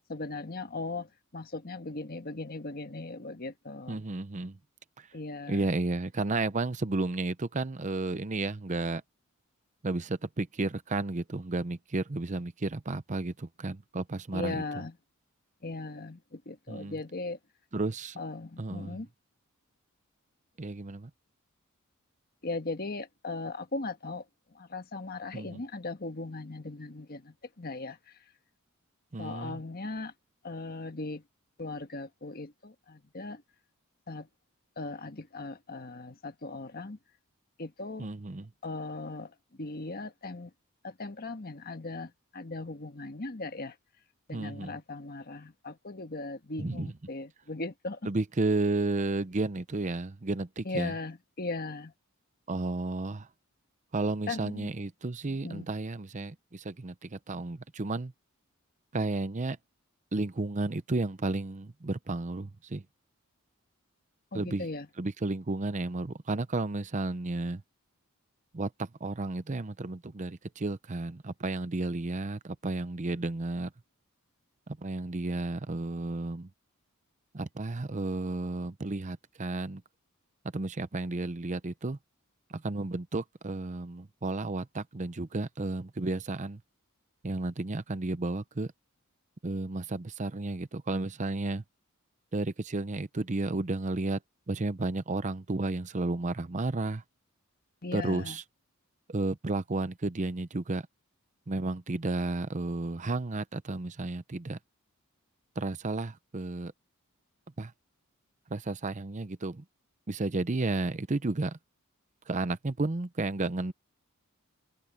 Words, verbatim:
sebenarnya, oh maksudnya begini begini begini, begitu. Mhm mhm mhm. Iya Iya. iya, karena emang sebelumnya itu kan, eee, ini ya, nggak nggak bisa terpikirkan gitu, nggak mikir nggak bisa mikir apa-apa gitu kan, kalau pas marah Iya itu. iya, begitu. Mhm, Jadi, terus eee heeh. mhm? Iya, gimana, Mbak? Ya jadi, eee, aku nggak tahu, rasa marah Mhm. ini ada hubungannya dengan genetik nggak ya? Mmm. Soalnya, eee, di keluargaku itu ada sat eee, adik, eee eee, satu orang itu, Mhm mhm. eee, dia tem eee, temperamen, ada ada hubungannya nggak ya Mhm dengan mhm. merasa marah? Aku juga bingung sih, begitu. Lebih ke gen itu ya, genetik ya? Iya iya. Oh, kalau misalnya Kan itu sih mhm. entah ya, misalnya bisa genetik atau enggak, cuman kayaknya lingkungan itu yang paling berpengaruh sih. Oh gitu Lebih ya? lebih ke lingkungan ya, meru karena kalau misalnya watak orang itu emang terbentuk dari kecil kan, apa yang dia lihat, apa yang dia dengar, apa yang dia, mmm, apa, eee, perlihatkan, atau misalnya apa yang dia lihat itu akan membentuk, mmm, pola watak dan juga, mmm, kebiasaan yang nantinya akan dia bawa ke, eee, masa besarnya gitu. Kalau misalnya dari kecilnya itu dia udah ngelihat maksudnya banyak orang tua yang selalu marah-marah, Iya. terus, eee, perlakuan ke dianya juga memang tidak, eee, hangat atau misalnya tidak terasalah, eee, apa, rasa sayangnya gitu. Bisa jadi ya itu juga ke anaknya pun kayak nggak ngen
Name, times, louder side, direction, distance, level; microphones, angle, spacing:
voice 1, 0.1-4.0 5.1-5.7 14.3-14.9 15.6-17.4 18.2-19.1 22.4-24.2 24.5-28.0 29.2-30.1 30.4-31.2 31.6-33.4 34.1-34.3 34.8-37.0 37.6-38.1 38.6-40.5 40.8-43.7 44.3-48.0 50.6-51.9 54.3-54.7 55.3-55.7 64.3-64.9 97.8-98.4, left 3 dB, 45° left, 1.5 m, -38 dB
voice 2, 3.9-4.6 5.0-5.1 5.5-9.0 9.8-14.8 16.7-17.0 17.7-18.2 18.6-19.0 20.6-21.1 25.3-25.6 29.1-29.6 38.0-38.5 44.3-44.8 46.6-46.9 48.0-50.9 52.5-53.3 53.9-58.1 58.9-59.6 60.1-62.8 64.3-64.7 65.0-67.6 68.5-73.7 74.8-76.5 77.3-79.8 80.5-82.0 82.5-86.6 87.2-88.7 89.4-91.6 92.3-94.2 94.5-97.0 97.9-98.4 99.1-100.9 101.5-104.6 105.6-106.7 107.6-107.7 108.5-109.6 110.1-111.6 112.3-113.7, right 2 dB, 35° right, 0.7 m, -32 dB
head